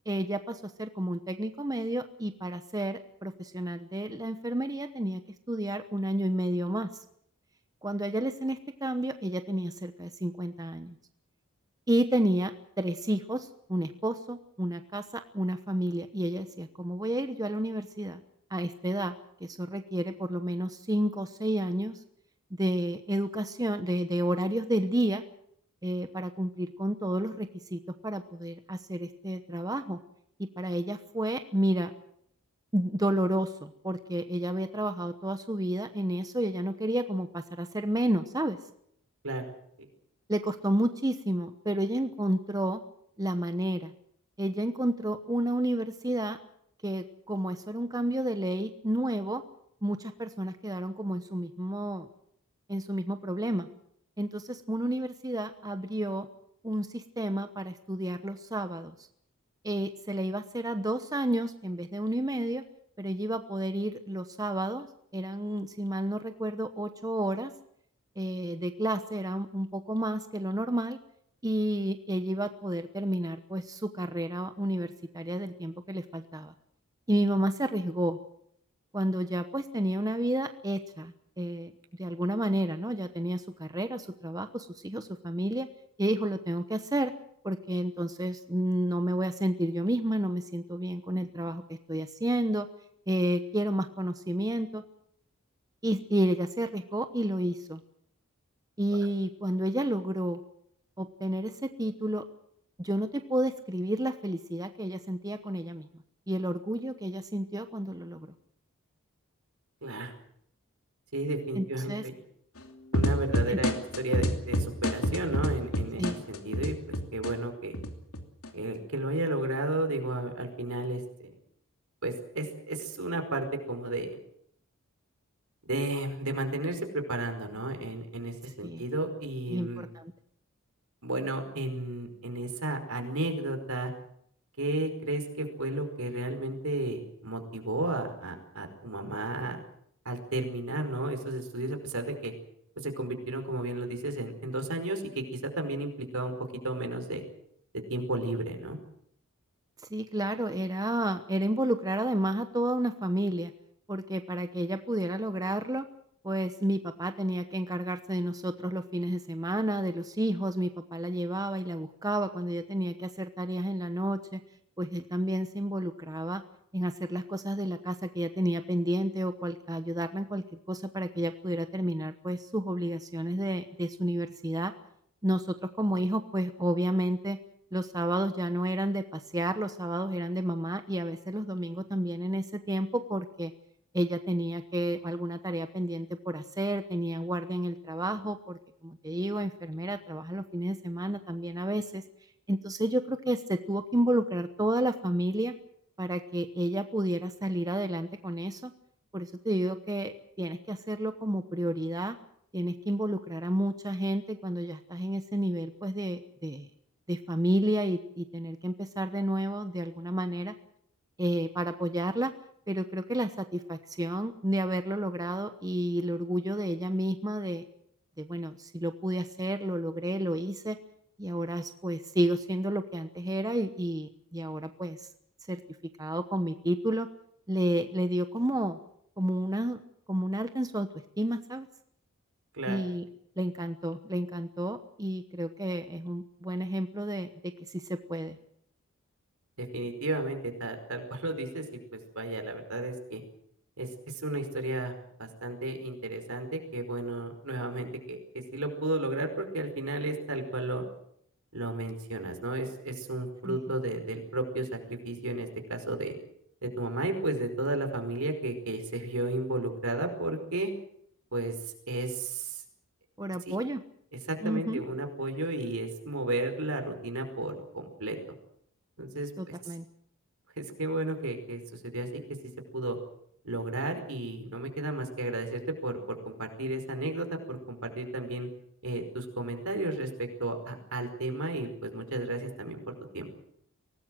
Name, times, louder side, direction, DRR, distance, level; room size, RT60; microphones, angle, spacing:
voice 1, 0.1-5.2 5.5-6.9 7.8-11.0 11.9-18.2 18.5-19.1 19.4-22.0 22.6-25.2 25.8-30.0 30.4-31.9 32.7-38.6 40.3-42.8 43.2-43.9 44.4-46.4 46.8-49.4 49.8-52.1 52.7-53.7 54.2-56.3 56.6-58.9 59.6-62.6 63.0-64.9 65.1-67.5 68.2-71.0 71.4-76.5 77.1-78.2 78.9-81.7 82.0-85.7 86.0-87.1 87.4-92.7 93.1-94.8 95.8-97.8 98.8-100.4 101.0-102.2 102.8-105.9 106.3-108.3 111.5-112.0 113.5-113.6 116.0-116.2 128.6-128.8 129.5-130.1 149.9-153.5 153.9-155.9 156.2-164.4 164.8-166.4 166.7-174.7 175.2-177.4 177.7-183.5 183.9-192.0 192.5-195.5 196.0-198.7 199.1-202.2 202.5-206.7 207.1-210.5 211.2-212.3 212.7-217.6 218.2-220.8 221.2-225.0 225.5-225.6 226.0-227.1 227.5-228.8 229.2-229.8 230.1-230.9 231.2-231.7 232.7-233.0 233.4-237.3 237.7-238.4 253.4-253.6 263.2-263.8 264.4-264.8 269.4-269.8, right 1 dB, 15° right, 8 dB, 1.0 m, -31 dB
voice 2, 109.8-110.1 111.1-112.1 112.9-117.8 118.5-121.3 122.0-124.2 125.7-126.8 127.1-129.9 131.0-133.9 134.6-139.6 140.0-142.3 142.8-146.3 146.6-147.2 147.7-148.8 232.5-232.8 239.6-241.7 241.9-243.2 243.8-244.9 245.2-250.8 251.5-256.1 256.6-260.7 261.3-261.5 261.9-262.6 263.5-263.6 264.3-268.2 269.0-269.7 270.6-272.2 272.7-273.0 273.4-278.5 278.8-283.3, right 2 dB, 85° right, 6 dB, 5.0 m, -33 dB
sound 1, 112.9-117.3 117.7-118.5, equal, 80° left, 2.9 m, -28 dB
24.0 x 19.0 x 7.8 m, 0.70 s
head